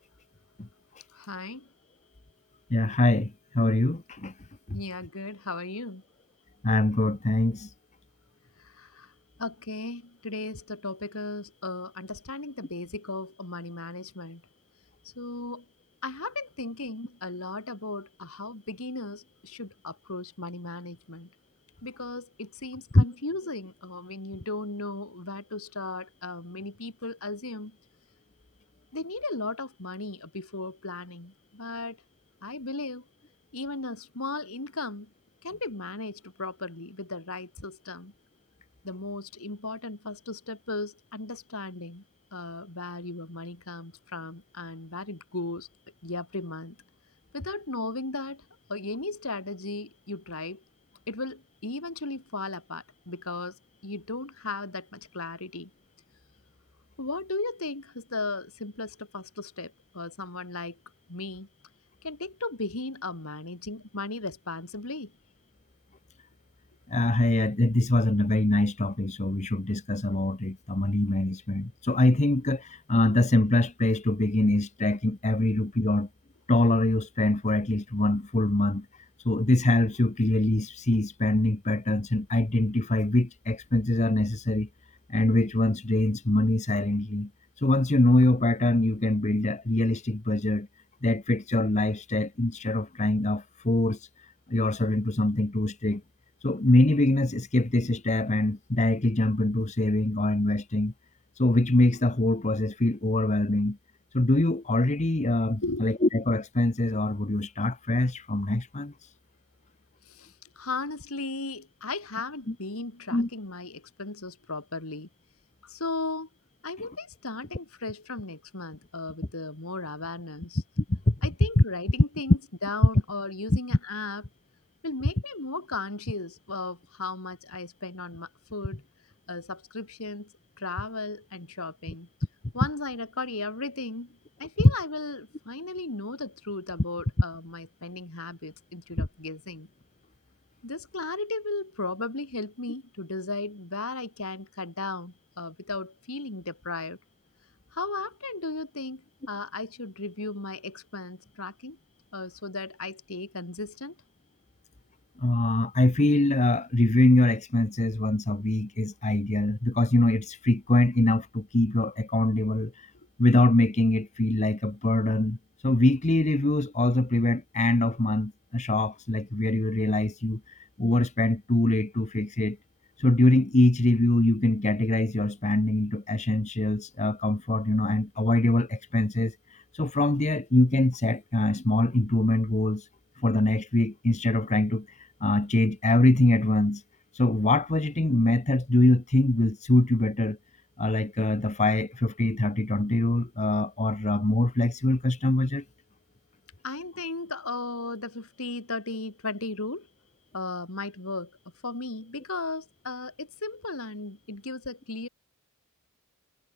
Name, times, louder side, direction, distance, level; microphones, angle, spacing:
voice 1, 1.1-1.7 4.7-6.0 8.6-9.1 9.4-14.4 15.2-15.6 16.0-21.3 21.8-27.8 28.9-32.0 32.4-33.0 33.5-35.1 35.4-38.1 38.8-42.0 42.3-45.7 46.0-46.8 47.3-48.4 48.7-50.6 51.1-53.6 53.8-55.7 57.0-60.8 61.1-61.5 62.0-65.1 105.6-105.9 110.1-115.1 115.6-116.3 116.6-120.6 121.2-124.2 124.8-128.8 129.3-130.3 130.6-132.1 132.5-139.7 140.6-147.0 147.7-149.0 149.3-151.8 152.1-153.9 196.6-199.9 200.3-201.3 201.6-205.1, left 3 dB, 80° left, 3.3 m, -36 dB
voice 2, 2.7-4.3 4.7-4.8 6.6-7.7 22.9-23.0 66.9-76.1 76.5-78.8 79.2-84.7 85.1-87.3 87.6-90.7 91.0-94.0 94.5-96.0 96.4-100.9 101.4-103.8 104.1-108.9 112.5-112.6 113.1-113.3 120.8-121.1 121.6-121.7 123.5-123.6 139.0-139.1 155.2-162.7 163.2-165.4 165.6-170.4 170.8-172.6 173.0-182.8 183.2-184.9 185.2-186.8 187.1-190.4 190.8-195.6, left 2 dB, 35° left, 1.0 m, -24 dB
head